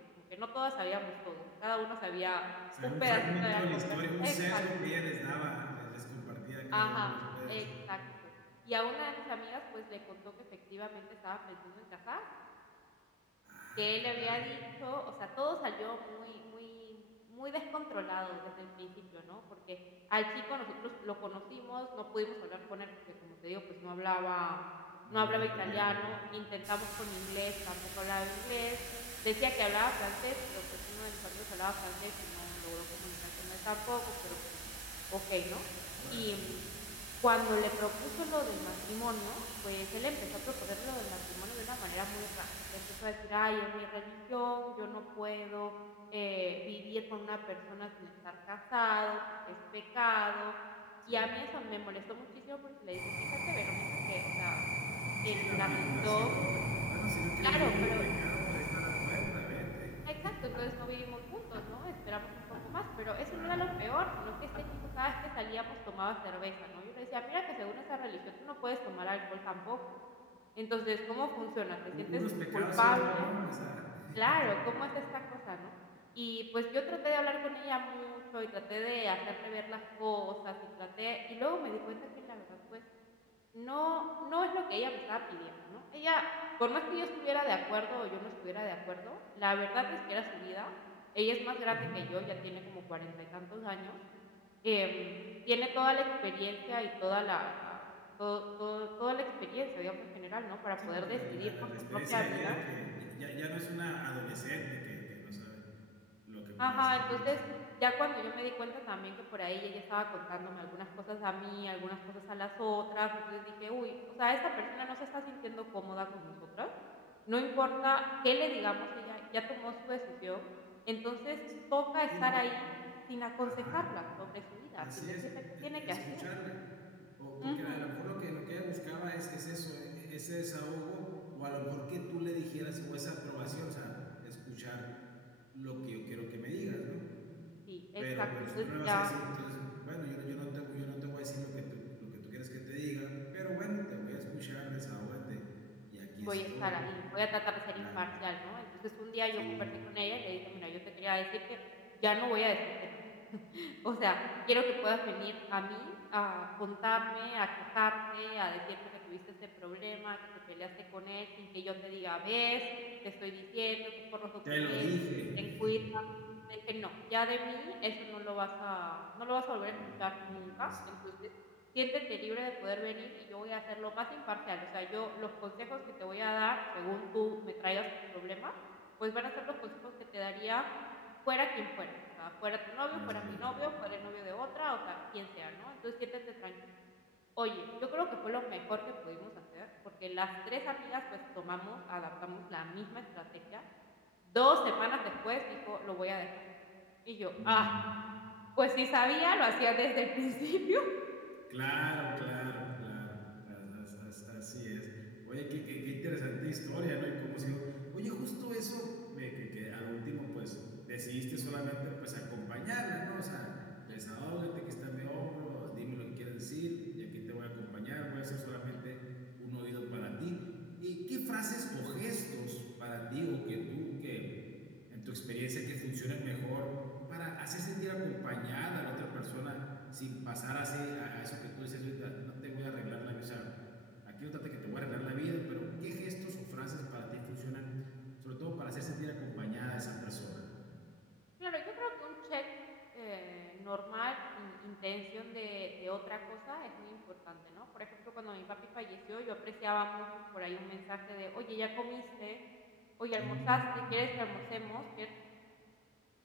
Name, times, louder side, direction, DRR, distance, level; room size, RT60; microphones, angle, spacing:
voice 1, 0.3-2.4 2.8-3.6 4.2-4.6 6.7-7.1 7.5-8.0 8.7-10.2 10.7-12.2 13.8-19.8 20.1-22.9 23.2-24.6 25.1-28.8 29.2-34.4 35.1-35.6 36.1-36.6 37.2-45.7 46.1-49.2 49.5-50.5 51.1-53.0 53.5-54.6 55.2-56.3 57.4-58.0 60.1-64.3 65.0-69.8 70.6-72.2 72.5-73.3 74.1-75.7 76.2-82.5 82.7-82.8 83.5-86.2 86.6-90.7 91.1-94.0 94.6-95.2 95.5-97.9 98.2-99.2 99.5-101.7 102.1-102.6 106.6-107.4 107.8-116.7 117.3-120.5 120.9-121.4 121.7-122.7 123.1-125.1 125.6-126.2 127.4-127.9 137.7-138.3 138.6-139.1 146.2-148.7 149.0-151.6 152.0-153.0 153.3-154.2 154.5-157.5 157.7-159.2 159.6-160.2 160.5-162.6 163.0-163.9 164.2-164.3 164.6-164.9 165.4-166.0 166.5-171.1 171.7-177.8 178.1-178.5 179.0-180.6 181.3-181.9 182.2-186.1 186.4-186.6 187.4-189.7 190.0-191.0 191.4-193.2 193.5-193.6 194.3-196.3 197.1-197.7 198.6-200.9 211.4-211.5 213.9-214.0 232.6-232.7 241.4-242.4 242.9-247.0 247.3-247.9 248.2-248.4 248.7-250.1 250.3-252.4 253.0-253.6 253.9-255.1, left 2 dB, 20° left, 5 dB, 0.4 m, -37 dB
voice 2, 2.8-7.6 13.4-14.4 25.0-25.9 35.9-36.3 51.0-51.2 55.3-56.5 56.9-60.0 60.2-60.3 63.3-63.7 71.9-74.2 91.7-92.0 100.8-105.6 106.3-107.2 122.1-122.3 123.4-123.8 124.8-125.3 125.6-126.6 127.2-131.0 131.3-133.9 134.2-134.9 135.5-137.0 138.0-145.4 145.9-146.7 147.7-148.0 149.4-149.6 164.4-165.9 169.7-169.8 170.1-170.7 182.9-183.4 197.4-197.7 201.5-203.2 203.5-210.6 210.8-213.5 213.8-219.0 219.4-220.4 220.8-224.3 224.9-226.7 227.1-229.6 229.9-233.5 234.0-237.7 238.2-240.4 253.1-253.9, right 1 dB, 70° right, -2 dB, 0.9 m, -41 dB
sound 1, 26.6-43.0, right 3 dB, 40° right, 1.2 m, -45 dB
sound 2, 52.9-59.2, right 1 dB, 35° left, 1.4 m, -37 dB
Timex Office Clock Front Perspective, 56.5-65.3, left 1 dB, 85° left, 0.7 m, -48 dB
8.8 x 8.2 x 2.7 m, 2.3 s
head